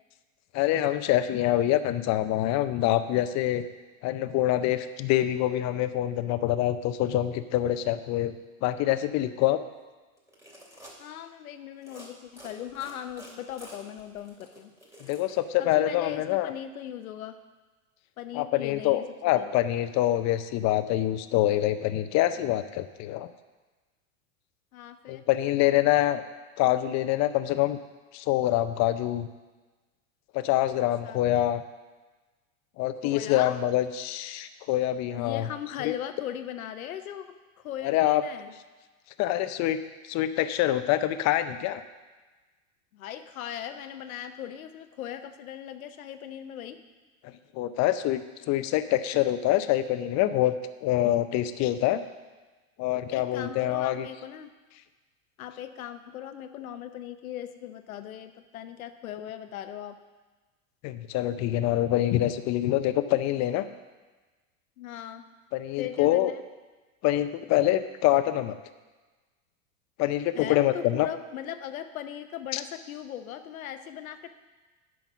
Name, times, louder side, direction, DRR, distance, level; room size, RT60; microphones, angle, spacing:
voice 1, 0.5-3.6 4.0-8.3 8.6-9.6 15.0-16.5 18.3-23.3 25.1-26.2 26.6-27.8 28.1-29.3 30.3-31.6 32.8-35.5 35.8-35.9 37.8-38.2 39.2-39.8 40.1-41.8 47.2-50.6 50.8-52.0 52.8-54.1 60.8-63.7 65.5-66.3 67.0-68.6 70.0-71.1 72.5-72.6, left 13 dB, 40° left, 11 dB, 0.7 m, -25 dB
sound 1, 10.2-11.0 11.7-12.1 12.4-15.3, equal, 5° right, 3.0 m, -49 dB
voice 2, 11.0-14.7 15.6-17.4 18.2-19.6 24.7-25.2 31.0-31.5 33.0-33.6 35.2-38.5 42.9-46.8 53.1-54.5 55.4-60.0 64.8-65.3 65.8-66.4 70.3-74.3, left 10 dB, 85° left, 9 dB, 0.9 m, -39 dB
9.1 x 6.2 x 6.1 m, 1.3 s
hypercardioid pair, 105°, 41 cm